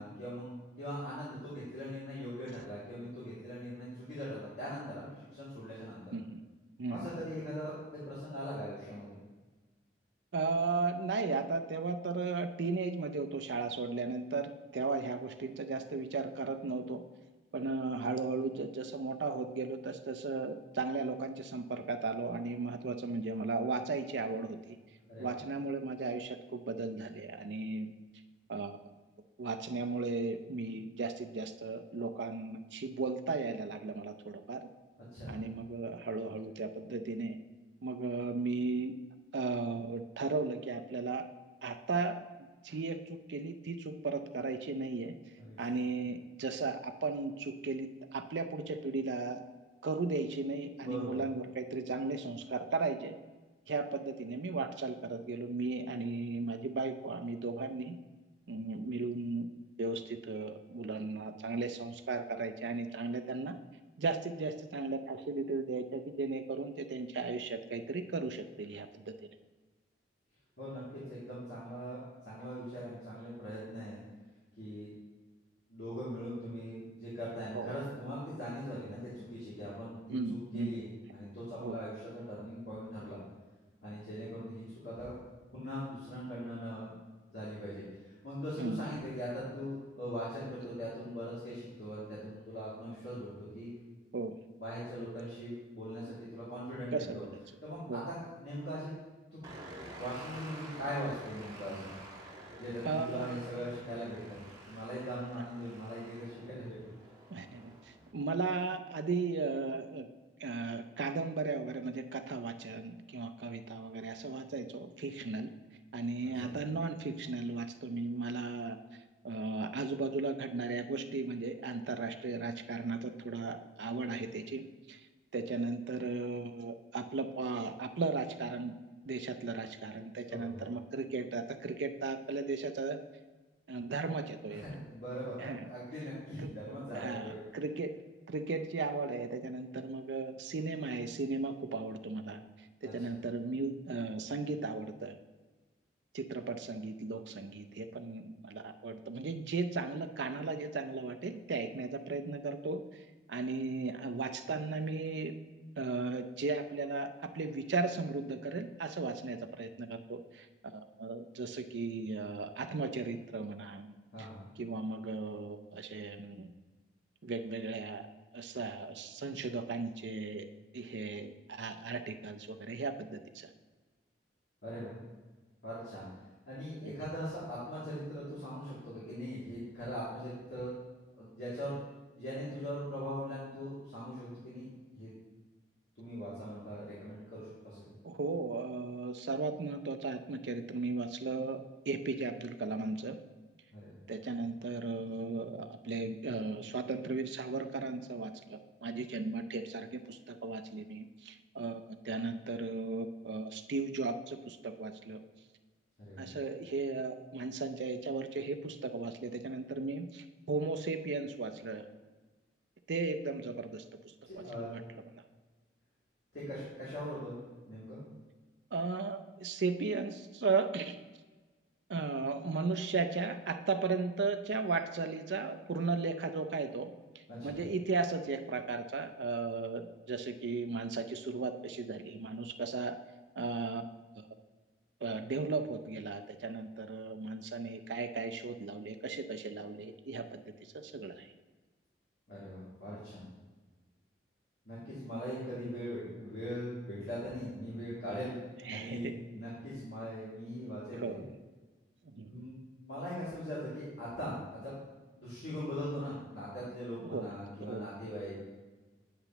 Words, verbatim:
किंवा मग किंवा आनंद तो घेतलेला निर्णय योग्य ठरला किंवा मी तो घेतलेला निर्णय चुकीचा ठरला त्यानंतर शिक्षण सोडल्याच्या नंतर असं कधी एखादा काही प्रसंग आला का आयुष्यामध्ये? अ, नाही आता तेव्हा तर अ, टीनेजमध्ये होतो शाळा सोडल्यानंतर. तेव्हा ह्या गोष्टींचा जास्त विचार करत नव्हतो. पण अ, हळू-हळू जसं मोठा होत गेलो तसं-तसं चांगल्या लोकांच्या संपर्कात आलो आणि महत्त्वाचं म्हणजे मला वाचायची आवड होती. अरे वाह! वाचनामुळे माझ्या आयुष्यात खूप बदल झाले आणि अ, वाचण्यामुळे मी जास्तीत जास्त लोकांशी बोलता यायला लागलं मला थोडंफार अच्छा. आणि मग अ, हळू-हळू त्या पद्धतीने मग अ, मी अ, ठरवलं की आपल्याला आता जी एक चूक केली ती चूक परत करायची नाहीये अरे वाह! आणि जसं आपण चूक केली आपल्या पुढच्या पिढीला करू द्यायची नाही आणि बरोबर. मुलांवर काहीतरी चांगले संस्कार करायचे. ह्या पद्धतीने मी वाटचाल करत गेलो. मी आणि माझी बायको आम्ही दोघांनी अ, मिळून व्यवस्थित अ, मुलांना चांगले संस्कार करायचे आणि चांगल्या त्यांना जास्तीत जास्त चांगल्या फॅसिलिटीज द्यायच्या, की जेणेकरून ते त्यांच्या आयुष्यात काहीतरी करू शकतील ह्या पद्धतीने. हो, नक्कीच. एकदम चांगला चांगला विचार आहे आणि चांगले प्रयत्न आहे, की दोघं मिळून तुम्ही जे करताय आणि हो. खरंच तुम्हाला ती जाणीव झाली ना त्या चुकीची, की आपण ही हं, चूक हं. केली आहे आणि तोच हो. आपला आयुष्याचा टर्निंग पॉइंट ठरला आणि जेणेकरून ही चूक आता पुन्हा दुसऱ्यांकडनं न झाली पाहिजे. मग जसं तू हं. सांगितलं, की आता तू अ, वाचन करतो, त्यातून बरंच काही शिकतो आणि त्यातून तुला आत्मविश्वास भेटतो, की हो. बाहेरच्या लोकांशी बोलण्यासाठी तुला कॉन्फिडंट कसं येतो. बोलायचं? तर मग हो. आता नेमकं असे तू वाचनालयामध्ये काय वाचतो नेमकं असं? अ, ज्याच्यातून तुला हे सगळं शिकायला भेटतं? मलाही जाणून आनंद होईल. मलाही काही शिकायला भेटेल. मला आधी अ, अ, अ, कादंबऱ्या वगैरे म्हणजे कथा वाचन किंवा कविता वगैरे असं वाचायचो फिक्शनल आणि अच्छा. आता नॉन फिक्शनल वाचतो मी. मला अ, आजूबाजूला घडणाऱ्या गोष्टी म्हणजे आंतरराष्ट्रीय राजकारणाचा थोडा आवड आहे त्याची. त्याच्यानंतर अ, आपलं प आपलं राजकारण, देशातलं राजकारण, हो, त्याच्यानंतर हो. मग क्रिकेट. आता क्रिकेट तर आपल्या देशाचा अ, धर्मच येतो एक. बरोबर. अग अगदी नक्की धर्मच झालाय तो हां, एक. क्रिकेट क्रिकेटची आवड आहे. त्याच्यानंतर मग अ, सिनेमा आहे. सिनेमा खूप आवडतो मला. अच्छा. त्याच्यानंतर म्यु अ, संगीत आवडतं. चित्रपट संगीत, लोकसंगीत हे पण मला आवडतं. म्हणजे जे चांगलं कानाला जे चांगलं वाटेल ते ऐकण्याचा प्रयत्न करतो आणि अ, वाचताना मी अ, जे आपल्याला आपले विचार समृद्ध करेल असं वाचण्याचा प्रयत्न करतो. अ, जसं की अ, आत्मचरित्र म्हणा हां, हां. किंवा मग अ, असे अं, वेगवेगळ्या असा संशोधकांचे हे आ आर्टिकल्स वगैरे ह्या पद्धतीचं. अरे वाह! फारच छान. आणि एखादं असं आत्मचरित्र तू सांगू शकतो का, की नाही हे खरं आत्मचरित्र अ, ज्याच्यावर ज्याने तुझ्यावर प्रभाव पडला आणि तू सांगू शकतो, की नाही हे तुम्ही वाचा म्हणून का रेकमेंड करू शकतो असं काही? हो, अ, सर्वात महत्त्वाचं आत्मचरित्र मी वाचलं ए-पी-जे अब्दुल कलामांचं. अरे वाह! त्याच्यानंतर अ, आपले अ, स्वातंत्र्यवीर सावरकरांचं वाचलं. माझी जन्मठेप सारखे पुस्तकं वाचली मी. अ, त्यानंतर अ, स्टीव्ह जॉबचं पुस्तक वाचलं. अरे वाह! असं हे अ, माणसांच्या याच्यावरचे हे पुस्तकं वाचले. त्याच्यानंतर मी होमो सेपियन्स वाचलं. ते एकदम जबरदस्त पुस्तक ते अ, वाचलं वाटलं मला. ते कश कशावर होतं नेमकं? अ, सेपियन्सचं अ, मनुष्याच्या आत्तापर्यंतच्या वाटचालीचा पूर्ण लेखाजोखा आहे तो. म्हणजे अच्छा. इतिहासच एक प्रकारचा अ, जसं की माणसाची सुरुवात कशी झाली, माणूस कसा अ, अ, अ, डेव्हलप होत गेला, त्याच्यानंतर अ, माणसाने काय-काय शोध लावले, कसे-कसे लावले, ह्या पद्धतीचं सगळं आहे. अरे वाह! फारच छान. नक्कीच मलाही कधी वेळ भेट वेळ भेटला तर नाही, मी वेळ काढेल आणि नक्कीच मा मीही वाचेल हो. ते. हं. अं, मला एक असं विचारायचं आहे, की आता आता दृष्टिकोन बदलतो ना, नात्यातले लोक हो, म्हणा किंवा हो. नातेवाईक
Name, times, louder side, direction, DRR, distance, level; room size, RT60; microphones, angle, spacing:
voice 1, 0.0-6.0 6.9-9.2 25.1-25.4 35.0-35.4 45.4-45.7 50.8-51.2 70.6-74.0 74.6-74.9 75.7-83.2 83.8-85.2 85.5-86.9 87.3-93.7 94.6-97.2 97.6-98.9 99.3-99.4 99.7-101.9 102.6-104.4 104.7-106.8 116.2-116.5 130.3-130.7 134.5-137.4 142.8-143.1 164.1-164.4 174.6-175.0 175.6-176.0 176.5-180.7 181.2-181.7 182.1-185.1 186.0-187.9 193.7-193.9 206.0-206.3 214.3-214.7 216.3-217.4 217.7-218.0 227.3-227.6 242.3-243.2 244.6-248.4 248.7-251.2 252.2-252.6 252.8-254.7 255.1-258.3, equal, 70° left, -10 dB, 2.7 m, -41 dB
voice 2, 6.1-6.4 6.8-7.1 10.3-17.0 17.5-24.6 25.2-27.9 28.5-28.8 29.4-34.7 35.3-37.4 37.8-39.0 39.3-41.2 41.6-42.2 42.6-45.1 45.6-49.4 49.8-53.2 53.7-58.0 58.5-59.5 59.8-63.6 64.0-69.1 77.5-77.7 80.1-80.7 81.6-81.8 88.6-88.8 94.1-94.3 96.0-96.1 96.9-97.4 97.9-98.0 102.8-103.4 107.3-107.7 108.1-110.1 110.4-115.5 115.9-118.8 119.2-125.0 125.3-128.8 129.0-133.0 133.7-134.6 135.4-135.7 136.4-136.5 136.9-137.9 138.3-142.4 142.8-145.2 146.1-152.8 153.3-155.4 155.8-163.9 164.6-166.5 167.2-168.1 168.3-170.5 170.7-173.5 176.8-176.9 188.0-193.2 194.1-205.2 206.2-211.8 212.9-213.8 214.3-214.8 218.7-220.9 221.9-233.0 233.4-233.9 234.2-234.3 235.0-241.3 248.7-249.1 251.0-251.2 252.0-252.4 257.0-257.3 257.6-257.9, right 4 dB, 80° right, 9 dB, 0.5 m, -36 dB
sound 1, 99.4-108.1, right 1 dB, 20° right, 1.7 m, -50 dB
9.9 x 6.7 x 3.0 m, 1.3 s
head